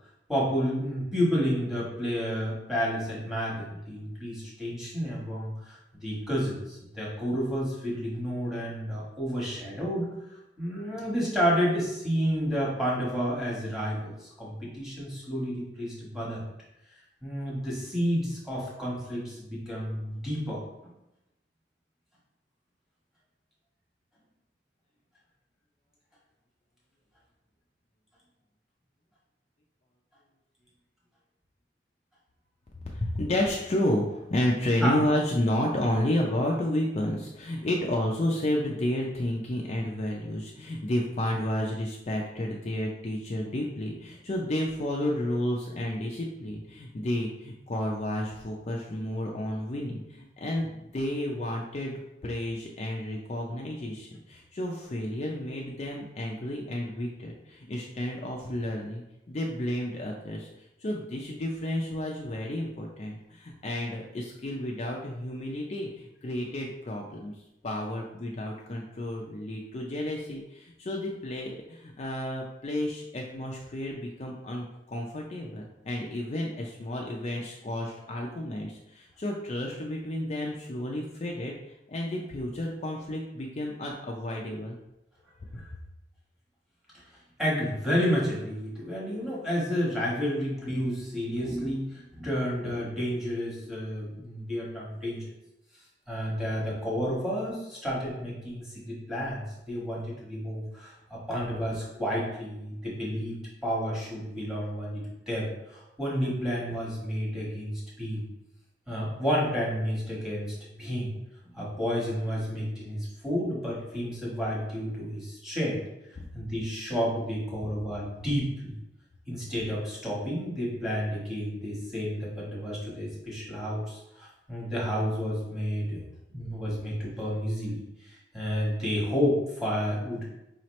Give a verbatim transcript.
Popul- mm, pupilling the play- palace at Magan, the increased tension among the cousins. The Kauravas felt ignored and uh, overshadowed. Mm, They started seeing the Pandava as rivals. Competition slowly replaced brotherhood. Mm, The seeds of conflicts become deeper. That's true, and training was not only about weapons, it also shaped their thinking and values. The Pandavas respected their teacher deeply, so they followed rules and discipline. The Kauravas focused more on winning, and they wanted praise and recognition. So failure made them angry and bitter. Instead of learning, they blamed others. So this difference was very important, and skill without humility created problems. Power without control lead to jealousy. So the play uh, place atmosphere become uncomfortable, and even a small events caused arguments. So trust between them slowly faded, and the future conflict became unavoidable. Agree, very much agree with you. And you know, as the rivalry grew seriously, turned uh, dangerous, uh, they are turned dangerous. And uh, the Kauravas started making secret plans. They wanted to remove uh, Pandavas quietly. They believed power should belong only to them. Only plan was made against Bhim. Uh, one plan made against Bhim. A poison was mixed in his food, but Bhim survived due to his strength. And this shocked the Kaurava deeply. Instead of stopping, they planned again. They sent the Pandavas to the special house. Mm, The house was made was made to burn easily. And they hoped fire would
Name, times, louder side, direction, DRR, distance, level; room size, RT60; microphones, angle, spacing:
voice 1, 0.3-10.1 10.6-16.4 17.2-20.9 34.8-35.0 87.4-95.2 96.1-103.4 103.6-105.0 105.3-108.3 108.9-111.1 111.5-115.8 116.3-118.8 119.3-126.0 126.3-127.8 128.1-130.3, equal, 5° right, -6 dB, 1.3 m, -30 dB
voice 2, 32.8-59.0 59.3-67.4 67.6-81.6 81.9-84.8, left 1 dB, 40° left, -1 dB, 0.5 m, -31 dB
4.8 x 2.9 x 3.1 m, 0.90 s
head